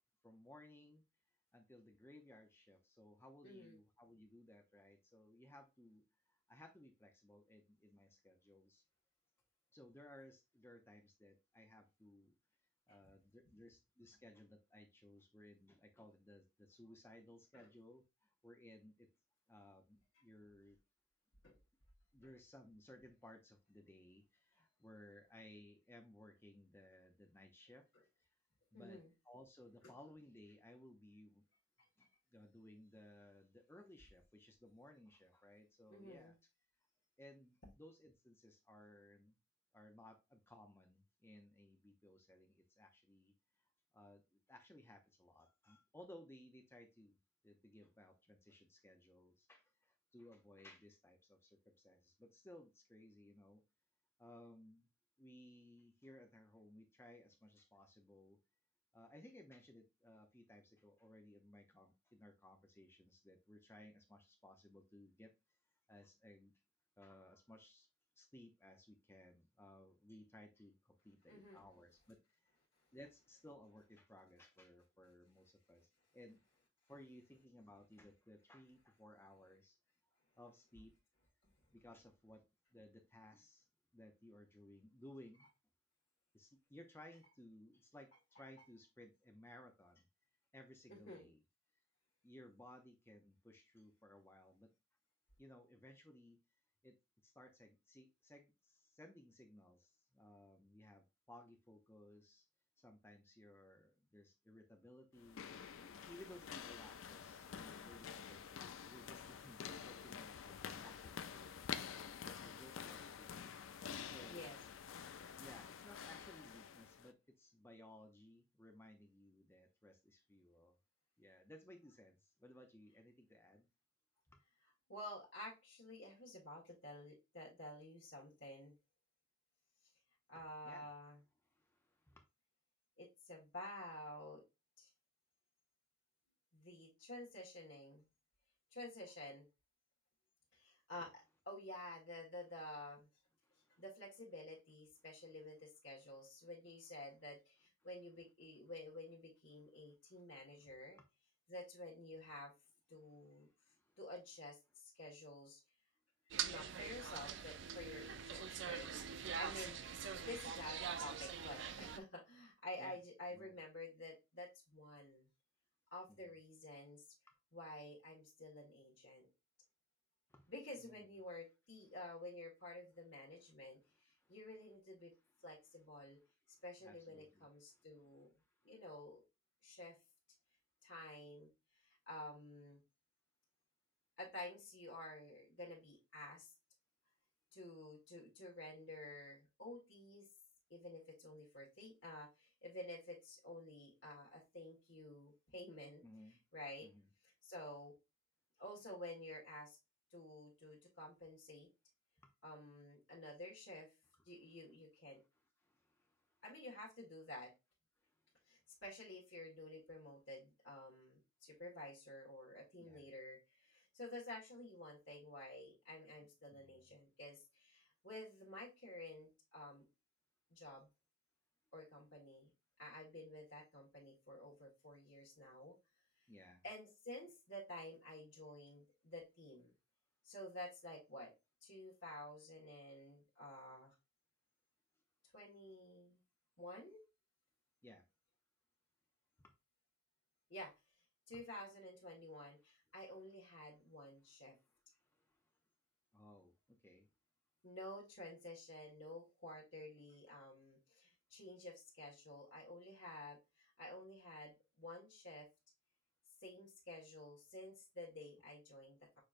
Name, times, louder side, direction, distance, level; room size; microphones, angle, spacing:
voice 1, 0.2-1.0 1.5-6.0 6.5-8.8 9.7-12.4 12.9-19.1 19.5-20.8 22.1-27.8 28.7-29.0 29.2-31.4 32.0-36.3 37.2-39.4 39.7-43.3 43.9-47.2 47.4-53.6 54.2-54.9 55.2-58.4 58.9-65.3 65.9-66.5 67.0-67.9 68.2-72.5 72.9-76.4 76.9-79.8 80.4-80.9 81.7-82.4 82.7-83.7 83.9-85.5 86.3-90.0 90.5-91.4 92.2-94.7 95.4-96.4 96.8-96.9 97.2-102.5 102.8-105.8 106.1-113.5 114.0-114.5 115.4-120.7 121.2-123.7 124.3-124.4 130.6-130.9 131.5-132.2 143.4-143.8 150.6-151.0 153.0-153.1 153.7-154.0 159.2-159.5 159.8-159.9 162.8-163.0 163.3-163.6 166.1-166.3 170.3-170.5 170.8-171.1 174.2-174.3 176.0-177.9 178.6-178.7 196.0-196.4 196.8-197.1 205.6-206.4 212.8-213.0 216.6-216.8 226.3-226.6 237.8-238.0 239.4-239.5 241.3-241.4 245.1-245.4 246.1-247.1, left 1 dB, 10° left, 0.6 m, -61 dB
voice 2, 3.4-3.8 12.9-13.0 17.5-17.7 21.4-21.6 28.7-29.1 29.8-29.9 31.8-32.1 35.9-36.3 71.3-71.7 90.9-91.3 114.2-114.6 124.9-128.7 130.3-131.2 133.0-134.4 134.8-134.9 136.5-138.1 138.7-139.5 140.5-143.1 143.8-151.0 151.5-152.5 152.9-153.5 154.0-155.6 156.4-158.9 159.4-159.8 160.1-165.3 165.9-167.0 167.5-169.3 170.5-175.1 175.4-176.2 176.6-178.4 178.6-179.2 179.6-180.0 180.8-181.5 181.8-182.8 184.2-186.5 187.5-190.3 190.7-196.0 196.5-196.9 197.4-197.9 198.6-199.8 200.1-201.7 202.4-203.9 204.2-205.2 206.4-207.5 208.5-219.8 220.5-220.9 221.7-222.5 222.8-225.7 226.6-229.7 230.2-231.3 231.6-233.9 235.3-236.2 236.6-237.0 240.5-240.7 241.3-244.6 247.6-255.5 256.4-259.2, left 1 dB, 60° left, 1.6 m, -52 dB
sound 1, 105.2-117.1, left 7 dB, 75° left, 0.4 m, -49 dB
sound 2, 156.3-162.0, right 7 dB, 60° right, 0.4 m, -44 dB
6.5 x 3.0 x 2.5 m
head